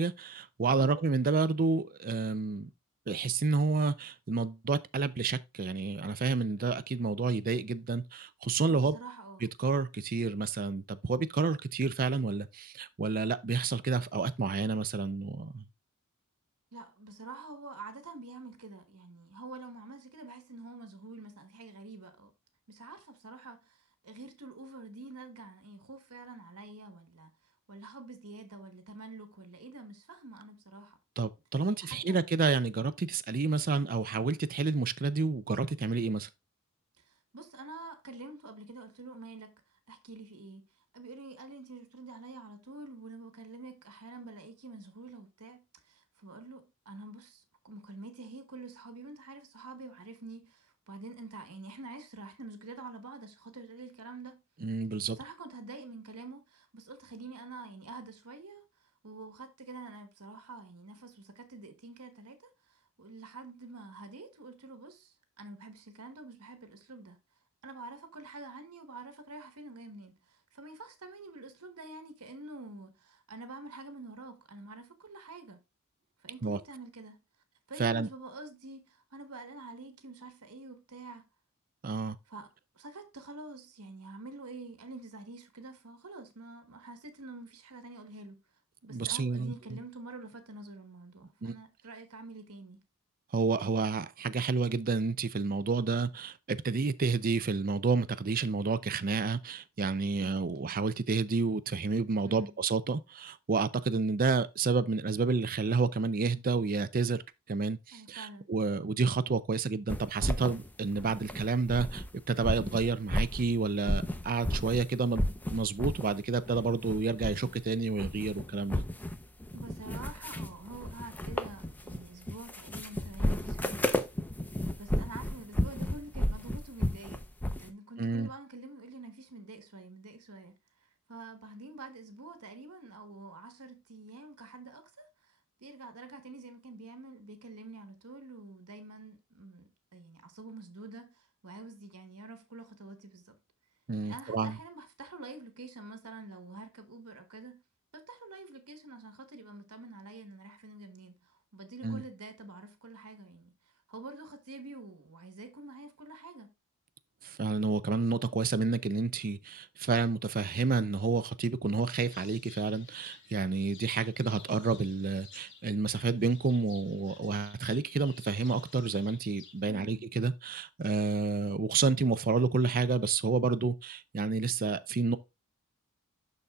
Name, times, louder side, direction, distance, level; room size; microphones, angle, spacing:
voice 1, 0.0-2.7 3.1-9.0 9.6-15.6 31.2-36.3 54.6-55.2 76.4-76.6 77.8-78.1 81.8-82.2 88.9-89.8 91.4-91.5 93.3-107.2 107.5-115.3 115.5-118.8 128.0-128.3 143.9-144.6 151.8-152.0 157.2-175.2, right 4 dB, 40° right, 0.5 m, -30 dB
voice 2, 8.7-9.5 16.7-22.3 22.7-31.0 31.7-32.2 37.0-40.7 40.9-54.4 55.0-67.2 67.6-75.6 76.2-77.2 77.7-81.3 82.3-88.4 88.8-92.8 100.2-100.5 102.2-102.5 107.9-108.5 119.5-124.0 124.8-127.2 127.6-130.5 130.8-143.4 144.0-147.6 147.9-156.5 169.7-170.0, right 3 dB, 80° right, 1.3 m, -47 dB
sound 1, 109.9-112.1 112.4-114.8 115.2-116.1 116.5-117.6 117.9-127.7, left 1 dB, 10° left, 0.7 m, -33 dB
sound 2, 162.1-169.8, left 6 dB, 55° left, 1.5 m, -54 dB
12.5 x 4.2 x 2.3 m
head